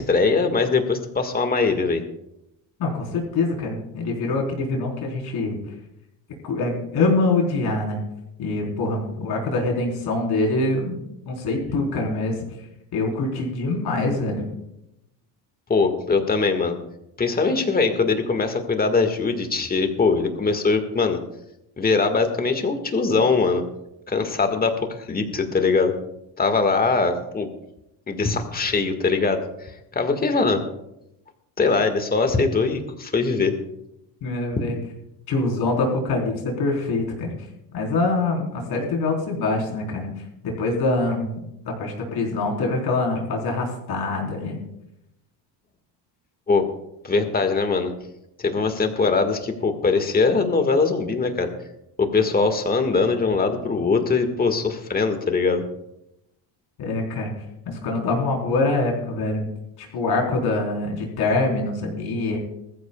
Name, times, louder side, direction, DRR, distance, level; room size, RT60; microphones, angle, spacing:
voice 1, 0.0-2.0 15.7-16.8 17.2-21.2 21.8-23.6 24.1-25.9 26.4-27.5 28.1-30.6 31.6-33.6 46.5-46.7 47.0-47.9 48.4-51.5 52.0-55.6, left 4 dB, 20° left, 6 dB, 1.7 m, -21 dB
voice 2, 2.8-5.6 6.4-8.0 8.4-12.4 12.9-14.5 34.2-34.8 35.3-37.3 37.7-44.6 56.8-57.3 57.7-59.5 59.8-62.4, left 2 dB, 55° left, 0 dB, 4.1 m, -24 dB
20.5 x 14.5 x 2.3 m, 0.84 s
cardioid pair, 125°, 44 cm